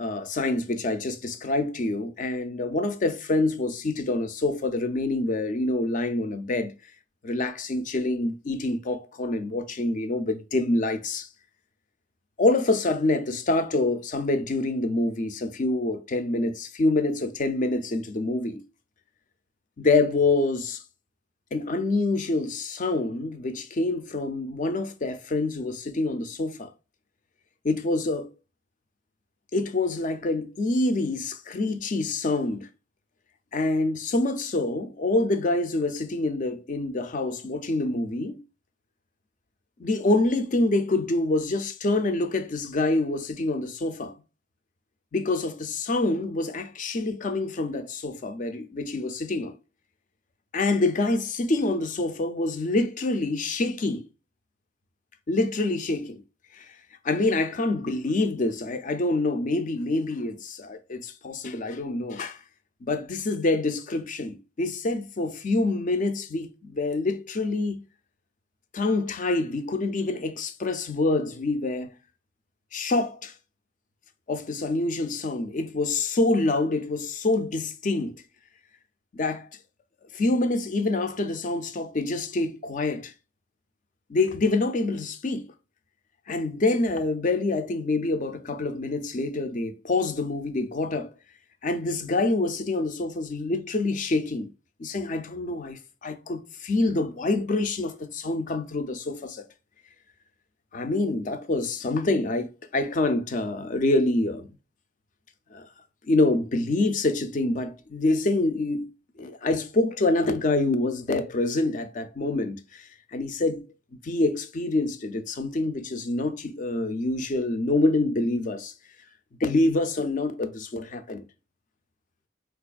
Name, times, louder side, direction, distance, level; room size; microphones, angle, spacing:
voice 1, 0.0-6.7 7.2-11.3 12.4-18.6 19.8-20.8 21.5-26.7 27.6-28.3 29.5-32.7 33.5-38.4 39.8-44.1 45.1-49.5 50.5-54.0 55.3-56.2 56.5-56.7 57.0-62.4 62.8-67.8 68.7-71.9 72.7-73.3 74.3-78.2 79.1-79.5 80.1-83.1 84.1-85.5 86.3-91.1 91.6-94.5 94.8-99.4 100.7-104.5 105.5-105.7 106.1-108.9 109.2-113.6 114.0-118.7 119.4-121.2, left 2 dB, 40° left, 0.4 m, -26 dB
4.0 x 2.4 x 2.2 m
head